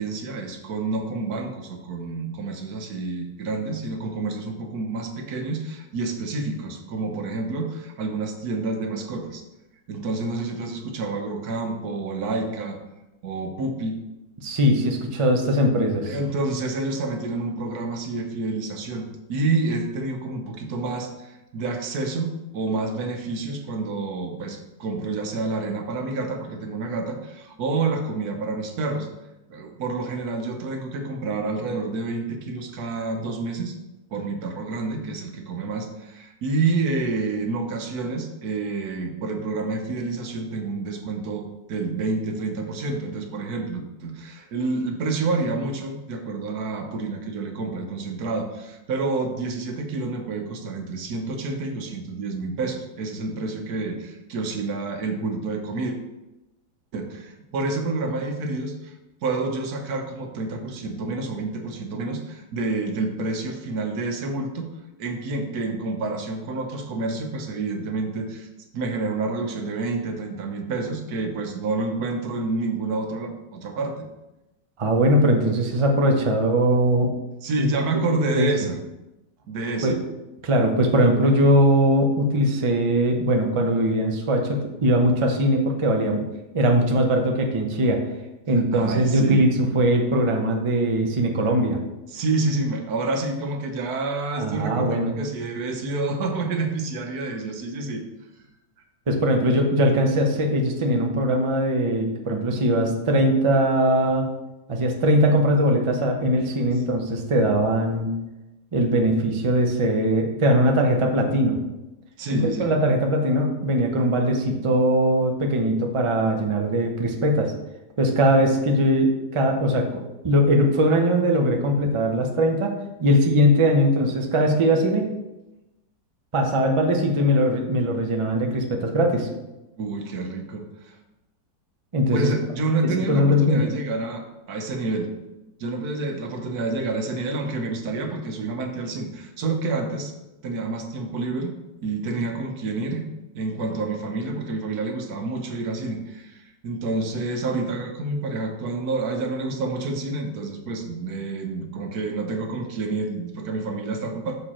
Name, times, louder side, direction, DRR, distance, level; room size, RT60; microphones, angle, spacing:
voice 1, 0.0-9.4 9.9-12.8 13.2-14.0 16.0-29.1 29.5-33.7 34.1-56.0 56.9-58.9 59.2-64.7 65.0-68.5 68.7-74.0 77.4-78.8 79.5-80.0 88.7-89.4 92.1-98.0 112.2-112.7 116.2-116.3 129.8-130.9 132.1-135.1 135.6-140.1 140.4-141.5 141.8-143.0 143.3-154.4, right 3 dB, 65° right, 4 dB, 1.3 m, -28 dB
voice 2, 14.4-16.1 74.8-77.1 77.6-77.7 78.1-78.5 79.8-80.0 80.4-86.2 86.5-88.0 88.5-91.8 94.4-95.1 99.1-104.3 104.7-108.1 108.7-111.6 112.3-117.5 118.0-122.7 123.0-125.1 126.3-129.3 131.9-132.3 132.8-133.7, equal, 45° right, 2 dB, 0.4 m, -21 dB
6.6 x 4.9 x 4.3 m, 0.98 s
omnidirectional pair, 1.9 m